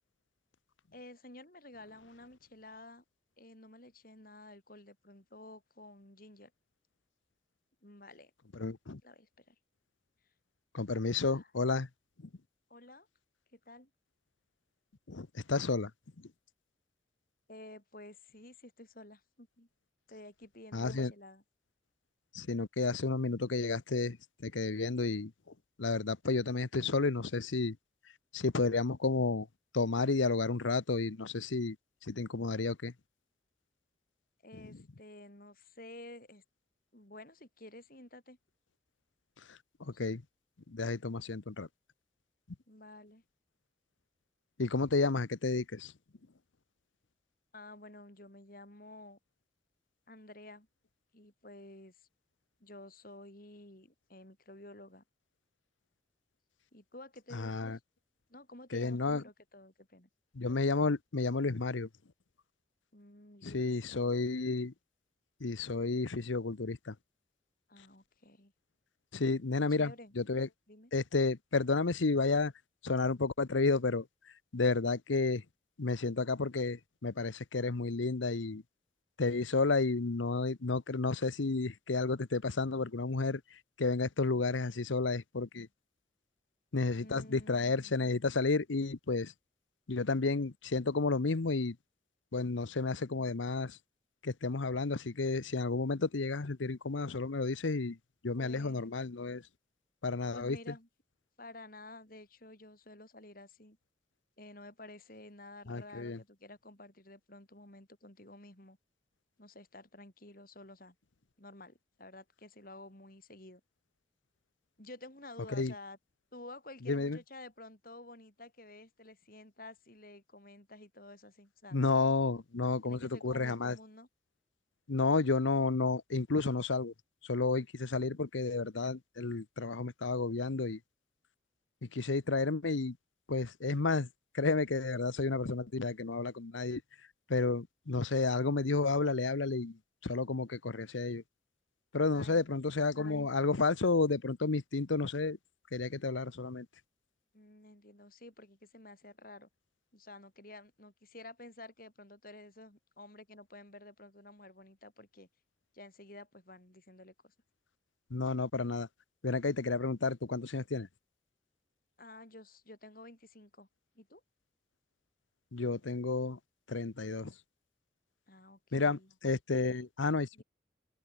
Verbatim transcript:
Eh, señor, me regalan una michelada, eh, no me le eché nada de alcohol, de pronto con ginger. Vale, Con, per- la voy a esperar. con permiso, hola, Hola, ¿qué tal? ¿estás sola? Eh, pues sí, sí estoy sola. Estoy aquí pidiendo Ah, la sí, michelada. sino que hace unos minutos que llegaste te quedé viendo y la verdad pues yo también estoy solo y no sé si, si podríamos como tomar y dialogar un rato y no sé si, si te incomodaría o qué. Este, no sé, es- bueno, si quieres, siéntate. Ok, deja y toma asiento un rato. Vale. ¿Y cómo te llamas? ¿A qué te dediques? Ah, bueno, yo me llamo Andrea y pues yo soy eh, microbióloga. ¿Y tú a qué te Ah, dedicas? No, ¿cómo te que llamas no, primero que todo? Qué pena. yo me llamo, me llamo Luis Mario. Mm, Sí, Luis. soy y soy fisicoculturista. Ah, ok. Sí, nena, mira, Chévere. yo te voy a- Dime. este, perdóname si vaya a sonar un poco atrevido, pero de verdad que me siento acá porque me parece que eres muy linda y te vi sola y no, no, cre- no sé si es que algo te esté pasando porque una mujer que venga a estos lugares así sola es porque necesitas distraerse, Mm, necesita salir y pues yo también siento como lo mismo y bueno, no se me hace como de más que estemos hablando, así que si en algún momento te llegas a sentir incómoda, solo me lo dices y yo me alejo pues, normal, no es para nada, pues ¿viste? mira, para nada. De hecho, yo suelo salir así. Eh, no me parece nada Ah, qué raro que bien. tú quieras compartir de pronto un momento contigo mismo. No sé, estar tranquilo, solo, o sea, normal. La verdad que sí lo hago muy seguido. Yo tengo una Ok, duda, o sea, tú a cualquier dime, dime. muchacha de pronto bonita que ves, te le sientas y le comentas y todo eso así. O sea, No, no, ¿cómo tiene se que te ser como ocurre muy jamás? común, ¿no? No, yo no, no, incluso no salgo. Solo hoy quise salir porque de verdad el trabajo me estaba agobiando y y quise distraerme y pues es más, créeme que de verdad soy una persona tímida que no habla con nadie, pero no sé, algo me dijo, háblale, háblale y solo como que corrí hacia ellos. Pero no sé, Ay, de pronto sea como algo falso o de pronto mi instinto, no sé, quería que te hablara solamente. mm, entiendo, sí, porque es que se me hace raro. O sea, no quería, no quisiera pensar que de pronto tú eres de esos hombres que no pueden ver de pronto una mujer bonita porque ya enseguida pues van diciéndole cosas. No, no, para nada. Ven acá y te quería preguntar, ¿tú cuántos años tienes? Ah, yo, s- yo tengo veinticinco. ¿Y tú? Yo tengo treinta y dos. Ah, ok. Mira, este, ah, no, es- Di-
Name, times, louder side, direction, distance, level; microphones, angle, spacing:
voice 1, 0.9-3.0 3.4-6.5 7.8-8.3 9.0-9.5 11.3-11.5 12.7-13.1 13.5-13.9 17.5-19.7 20.1-21.4 34.4-36.4 36.9-38.4 39.8-40.2 42.7-43.2 47.5-49.2 50.1-50.7 51.1-52.1 52.6-55.0 56.7-57.8 58.3-60.1 62.9-64.3 67.7-68.5 69.8-70.1 70.7-70.9 87.0-88.5 98.4-98.9 100.3-100.9 101.4-103.8 104.4-108.8 109.4-110.9 111.4-113.6 114.8-116.0 116.3-121.8 122.8-124.1 142.1-142.4 147.3-149.5 149.9-155.3 155.7-157.3 162.0-163.7 163.9-164.2 168.3-169.1 170.3-170.4, left 2 dB, 50° left, 4.9 m, -52 dB
voice 2, 8.5-9.0 10.7-11.9 15.1-15.9 20.7-21.1 22.3-24.2 24.4-25.3 25.8-27.8 28.3-29.5 29.7-31.8 32.1-32.9 34.5-34.8 39.5-40.2 40.7-41.7 44.6-45.9 57.3-57.8 58.7-59.2 60.3-61.9 63.4-64.7 65.4-66.9 69.1-70.5 70.9-72.5 72.8-74.1 74.5-75.4 75.8-78.6 79.2-83.4 83.8-85.7 86.7-89.3 89.9-91.8 92.3-93.8 94.2-98.0 98.2-99.4 100.0-100.6 105.7-106.2 115.5-115.7 116.9-117.2 121.7-123.8 124.9-126.9 127.3-130.8 131.9-133.0 133.3-134.1 134.3-136.8 137.3-139.8 140.0-141.2 141.9-145.4 145.7-146.7 158.1-158.9 159.2-160.9 165.5-166.4 166.7-167.3 168.7-169.0 169.2-170.4, left 3 dB, 85° left, 0.9 m, -31 dB
head